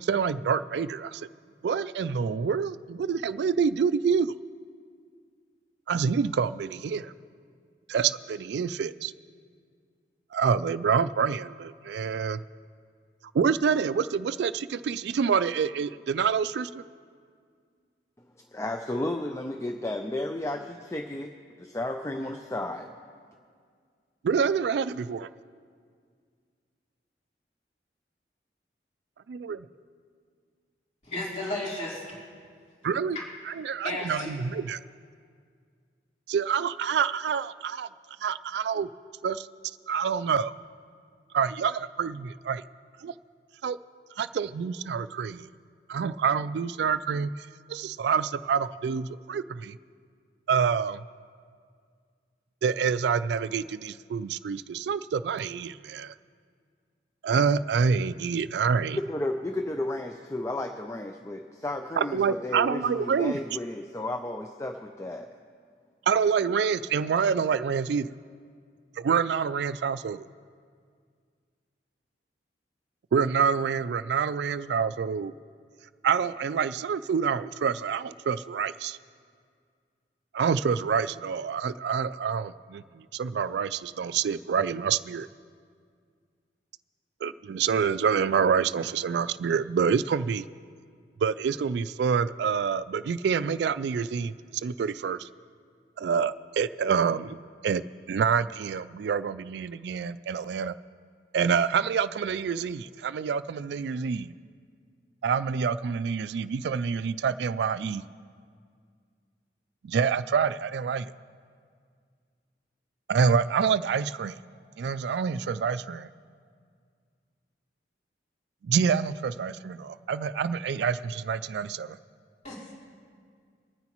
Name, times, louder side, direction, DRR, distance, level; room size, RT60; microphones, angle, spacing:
voice 1, 0.0-1.3 1.6-4.4 5.9-7.1 7.9-9.1 10.3-12.4 13.3-16.8 24.2-25.3 29.3-29.6 32.8-33.2 33.5-34.8 36.3-37.9 38.2-38.9 39.2-39.5 39.9-40.5 41.3-42.6 43.0-43.1 43.6-43.8 44.2-45.5 45.9-49.8 50.5-51.0 52.6-56.1 57.2-59.0 62.0-63.4 66.1-68.1 69.0-70.3 73.1-75.3 76.0-79.0 80.3-85.3 87.2-90.4 91.2-94.3 94.6-95.3 96.0-97.4 97.6-100.7 101.3-104.3 105.2-108.0 109.8-111.1 113.1-114.4 114.8-116.1 118.6-122.0, right 6 dB, 70° right, 16 dB, 0.3 m, -27 dB
voice 2, 18.5-21.3 21.6-22.9 59.1-65.3, left 1 dB, 15° left, 5 dB, 0.4 m, -33 dB
voice 3, 31.1-32.0 33.1-33.2 33.8-34.3 122.4-122.7, left 2 dB, 40° left, -6 dB, 3.7 m, -33 dB
26.5 x 9.5 x 3.0 m, 2.1 s
head